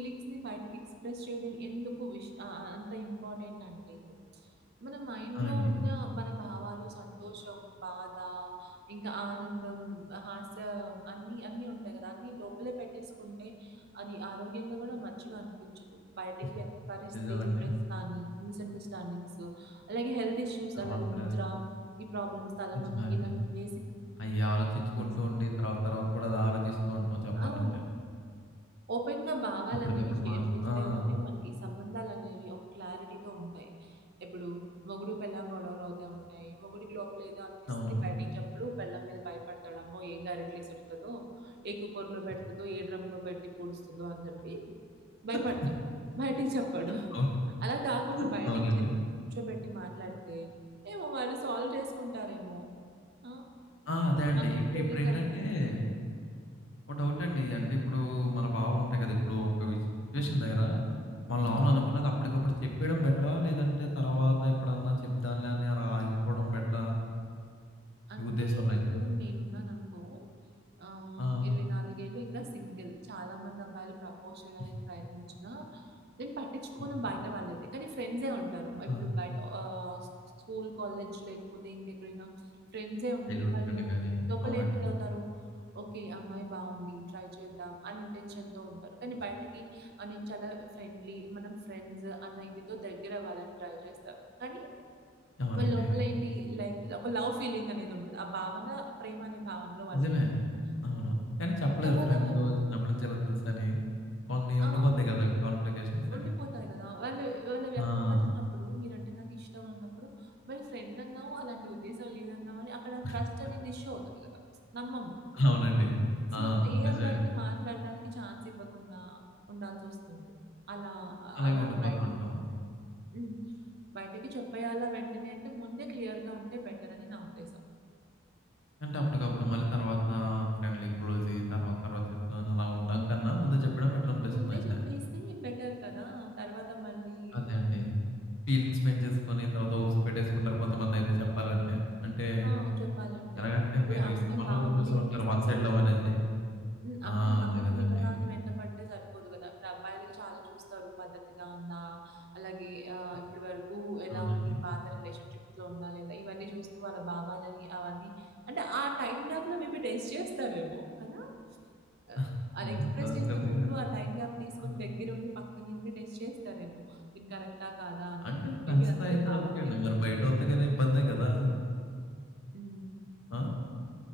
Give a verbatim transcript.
ఫీలింగ్స్‌ని బయటకి ఎక్స్‌ప్రెస్ చేయడం ఎందుకు విష్ ఆహ్, ఆహ్, అంత ఇంపార్టెంట్ అంటే, మన మైండ్‌లో అవునండి. ఉన్న మన భావాలు సంతోషం, బాధ, ఇంకా ఆనందం, హాస్యం అన్నీ అన్నీ ఉంటాయి కదా! అన్నీ లోపలే పెట్టేసుకుంటే అది ఆరోగ్యంగా కూడా మంచిగా అనిపించదు. బయటకి వ్యక్తపరిస్తే నిజమండి. స్ట్రెస్ కానీ, మిస్‌అండర్‌స్టాండింగ్స్ అలాగే హెల్త్ ఇష్యూస్ అలాగే తర్వాత నిద్ర, ఈ ప్రాబ్లమ్స్, తలనొప్పి నిజమే అండి. ఇలాంటి బేసిక్ అయ్యి ఆలోచించుకుంటూ ఉండి తర్వాత తర్వాత కూడా అది ఆలోచిస్తూ ఉంటాం చెప్పాలంటే. అవును. ఓపెన్‌గా భావాలనేవి అప్పటికప్పుడు షేర్ మాత్రం ఆ! చేస్తే ఉంటే మనకి సంబంధాలనేవి ఒక క్లారిటీతో ఉంటాయి. ఇప్పుడు మొగుడు, పెళ్ళాం గొడవలు అవుతా ఉంటాయి. మొగుడికి లోపల ఏదో అనిపిస్తది అవును. బయటికి చెప్పడు. పెళ్ళాం మీద భయపడతాడు. అమ్మో! ఏ గారెలేసి ఉంటదో, ఏ కుక్కర్‌లో పెడతదో, ఏ డ్రమ్‌లో పెట్టి పూడుస్తదో అని చెప్పి భయపడతాడు. బయటికి చెప్పడు. అవును. అలా కాకుండా బయటికెళ్ళి అవునండి. కూర్చోబెట్టి మాట్లాడితే ఏమో వాళ్ళు సాల్వ్ చేసుకుంటారేమో! ఆ! ఆ! అదే అండి. అన్నట్టు ఇప్పుడు ఇప్పుడేంటంటే ఉంటదనమాట. ఒక డౌటండి. అంటే ఇప్పుడు మన భావాలుంటాయి కదా! ఇప్పుడు ఒక సిట్యుయేషన్ దగ్గర మనం అవును. అవుననుకున్నది అప్పటికప్పుడు చెప్పేయడం బెటరా? లేదంటే తర్వాత ఎప్పుడన్నా చెప్దాంలే అని అలా ఆగిపోవడం బెటరా? మీ అంటే ఉద్దేశంలో అయితే? ఇప్పుడు నేనున్నాననుకో ఆ! ఆహ్, ఇరవై నాలుగు ఏళ్ళు ఇంకా సింగిల్. చాలా మంది అబ్బాయిలు ప్రపోజ్ చేయడానికి ప్రయత్నించినా నేను పట్టించుకోను బయట వాళ్ళది. కానీ ఫ్రెండ్సే ఉంటారు. ఆ! ఇప్పుడు బయట ఆహ్, స్ స్కూల్, కాలేజ్ లేకపోతే ఇంకెక్కడైనా ఫ్రెండ్సే ఉండి వాళ్ళు పెళ్ళిళ్ళకండి గాని లోపల ఏం అవునండి. ఫీల్ అవుతారు? ఓకే. అమ్మాయి బావుంది. ట్రై చేద్దాం అన్న ఇంటెన్షన్‌తో ఉంటారు. కానీ బయటకి ఆహ్, నేను చాలా ఫ్రెండ్లీ, మనం ఫ్రెండ్స్ అన్న ఇదితో దగ్గరవ్వాలని ట్రై చేస్తారు. కానీ వాళ్ళ అవునండి. లోపలేంటి లైక్ ఒక లవ్ ఫీలింగ్ అనేది ఉంటది. ఆ భావన ప్రేమ అనే భావనలో నిజమే. వాళ్ళుంటారు. అవును. కానీ చెప్పలేరు ఫ్రెండ్స్ చెప్పాలన్నప్పుడు చిన్నప్పటి నుంచి ఇలా తెలుసని. కొన్ని ఆ! ఉండిపోతాయి కదా! కాంప్లికేషన్స్ అని. ఉండిపోతాయి గదా! వాళ్ళు వాళ్ళు ఆ! వ్యక్తపరిచినప్పుడు మీరంటే నాకిష్టం అన్నప్పుడు, మరి ఫ్రెండ్ అన్నావు, అలాంటి ఉద్దేశం లేదన్నావు అని అక్కడ ట్రస్ట్ అనేది ఇష్యూ అవుతది గదా! నమ్మము. అవునండి. ఆ! సో, ఏ నిజమే. అబ్బాయికి మాట్లాడడానికి ఛాన్స్ ఇవ్వకుండా ఉండాల్సొస్తుంది. అలా అలాగే అలా ఉండిపోతూ బయటికి ఉంటాం. హ్మ్. బయటకి చెప్పేయాలా వెంటనే అంటే ముందే క్లియర్‌గా ఉంటే బెటర్ అని నా ఉద్దేశం. అంటే అప్పటికప్పుడు మళ్ళీ తర్వాత ఫ్రెండ్లీ క్లోజీ తర్వాత తర్వాత చెప్తాను అలా ఉండడం కన్నా ముందే చెప్పడం బెటర్ ముందే అనిపిస్తుందయితే. చెప్పేస్తే బెటర్ కదా! తర్వాత మళ్ళీ అదే అండి. ఫీలింగ్స్ పెంచేసుకొని తర్వాత హోప్స్ పెట్టేసుకుంటారు కొంతమందయితే చెప్పాలంటే. అంటే ఆ! చెప్పాలంటే. ఎలాగంటే ఇప్పుడు మీరు ఆ ఈ అమ్మాయి సినిమాలో కూడా బావుంది చూసే అంటే ఉంటారు 'వన్ సైడ్ లవ్' సరిపోదు. అనేది. హ్మ్. ఆ! అమ్మాయి అదే బావుంది కదండీ. కదా! అని వెంట పడితే సరిపోదు గదా! ఇప్పుడు అబ్బాయిలు చాలా చూస్తారు. పద్ధతిగా ఉందా? అలాగే ఆహ్, ఇప్పటి వరకు ఎలా ఉంది? అవునండి. పాత రిలేషన్‌షిప్స్‌లో ఉందా? లేదా? ఇవన్నీ చూస్తూ వాళ్ళ భావాలని అవన్నీ అంటే ఆ టైమ్ గ్యాప్‌లో మేబీ టెస్ట్ చేస్తారేమో కదా! ఆహ్, అది ఎక్స్‌ప్రెస్ చేసే అంతేలే. ముందు ఆ టైమ్ గ్యాప్ తీసుకొని దగ్గరుండి పక్కన నుండి టెస్ట్ చేస్తారేమో. ఇది కరెక్టా? కాదా? అని. అంటే మేబీ ఫ్రెండ్స్‌తో అందుకే అయితే ఓకే అండి. మరి కావచ్చు. బయటోళ్ళతో కదా ఇబ్బందే కదా! హ్మ్. ఆ!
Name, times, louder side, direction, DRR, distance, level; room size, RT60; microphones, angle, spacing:
voice 1, 0.0-4.4 4.8-21.6 22.0-23.7 24.9-25.1 27.4-27.7 28.9-37.5 37.9-44.7 45.2-45.8 46.2-47.1 47.6-48.6 49.4-50.5 50.8-52.7 53.2-53.4 54.3-55.2 60.1-60.4 61.4-61.8 68.1-70.3 70.8-75.9 76.2-80.1 80.5-82.3 82.7-84.0 84.3-85.3 85.7-94.7 95.6-100.2 101.8-102.5 104.6-104.9 106.1-114.3 114.7-115.2 116.4-119.2 119.5-120.3 120.7-122.0 123.1-123.4 123.9-127.5 134.3-137.4 142.4-143.4 143.8-145.8 146.8-161.3 162.1-168.4 168.7-169.7 170.2-170.3 172.5-172.9, right 2 dB, 55° right, 4 dB, 0.7 m, -39 dB
voice 2, 5.3-5.8 17.1-17.7 20.8-21.4 22.7-23.3 24.2-27.7 29.8-31.1 37.7-38.2 47.1-47.3 48.1-49.0 53.9-55.8 56.9-59.8 60.1-60.8 61.3-67.0 68.2-69.1 71.2-71.6 74.6-74.7 78.9-79.1 83.3-84.8 95.4-96.0 99.9-100.4 100.8-103.8 104.3-106.4 107.8-108.3 113.0-113.1 115.3-116.0 116.3-117.2 121.3-122.5 128.8-134.8 137.3-137.9 138.5-142.5 143.4-146.3 147.0-148.2 154.1-154.6 162.1-162.3 162.6-163.7 164.6-164.8 168.2-171.6 173.3-173.5, equal, 70° left, 0 dB, 1.1 m, -30 dB
11.5 x 4.9 x 3.4 m, 2.1 s
head